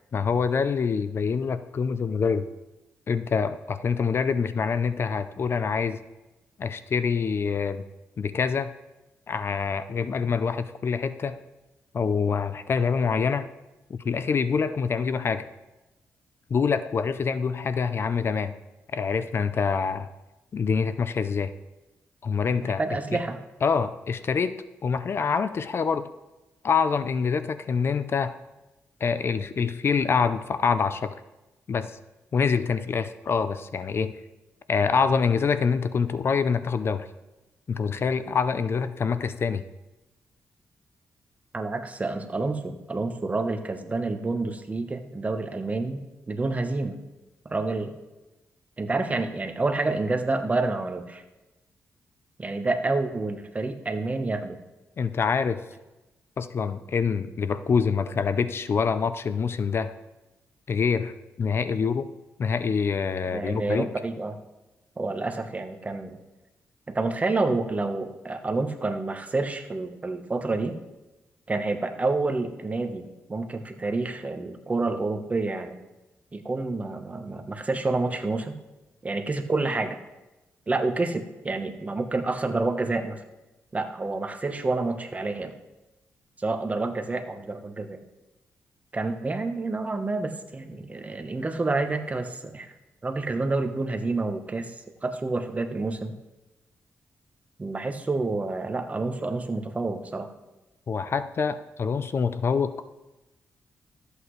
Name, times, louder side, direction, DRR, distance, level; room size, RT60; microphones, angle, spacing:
voice 1, 0.1-2.5 3.1-6.0 6.6-7.8 8.2-8.7 9.3-11.4 11.9-13.5 13.9-15.5 16.5-18.5 18.9-20.1 20.5-21.5 22.2-22.8 23.1-23.2 23.6-24.6 24.8-26.1 26.6-28.3 29.0-31.1 31.7-31.9 32.3-34.1 34.7-37.1 37.7-39.6 55.0-55.6 56.4-59.9 60.7-61.1 61.4-62.1 62.4-63.9 100.9-102.7, left 5 dB, 50° left, 12 dB, 0.5 m, -25 dB
voice 2, 22.6-23.4 41.5-47.0 47.4-47.9 48.8-51.2 52.4-54.6 63.3-64.4 65.0-66.2 66.9-70.8 71.5-75.8 76.3-78.6 79.0-80.0 80.7-83.2 83.7-85.5 86.4-88.0 88.9-92.7 93.0-96.2 97.6-100.3, right 3 dB, 30° right, 6 dB, 1.1 m, -28 dB
13.5 x 8.1 x 3.2 m, 1.0 s
cardioid pair, 80°, 5 cm